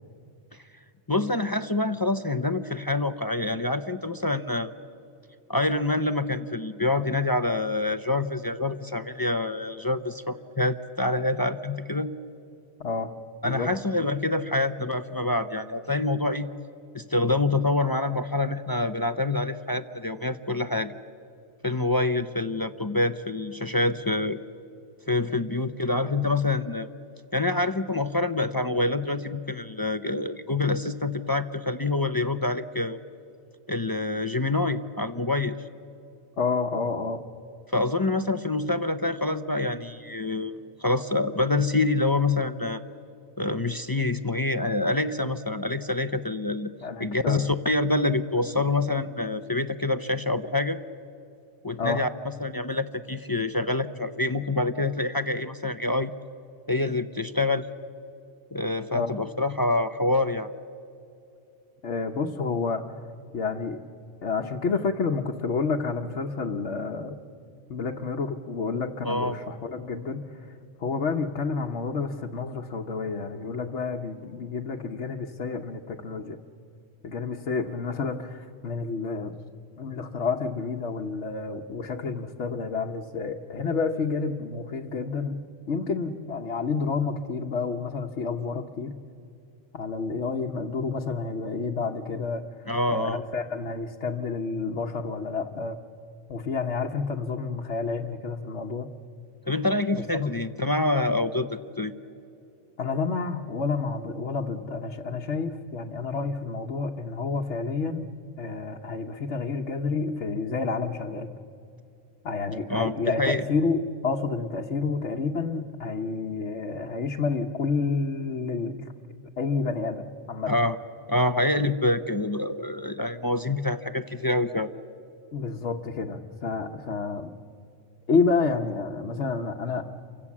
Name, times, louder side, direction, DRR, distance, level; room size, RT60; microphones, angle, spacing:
voice 1, 1.1-4.7 5.5-12.1 13.4-16.5 16.9-20.9 21.6-24.4 25.1-26.9 27.3-33.0 33.7-35.6 37.7-42.8 43.4-46.7 47.0-50.8 51.6-56.1 56.7-57.7 58.5-60.5 69.0-69.4 92.7-93.2 99.5-101.9 112.7-113.4 120.5-120.8 121.1-124.7, left 2 dB, 30° left, 10 dB, 0.4 m, -26 dB
voice 2, 12.8-13.1 13.4-13.7 36.4-37.2 46.8-47.4 48.5-48.6 51.8-52.0 58.9-59.1 61.8-62.8 63.3-63.8 64.2-67.2 67.7-70.2 70.8-76.4 77.0-79.3 79.8-85.4 85.7-88.9 89.7-92.4 92.9-95.8 96.3-98.9 99.9-100.3 102.8-108.1 108.4-111.3 112.2-118.9 119.4-120.5 125.3-127.3 128.1-129.8, left 4 dB, 65° left, 0 dB, 1.2 m, -29 dB
29.5 x 24.5 x 7.3 m, 2.6 s
omnidirectional pair, 1.3 m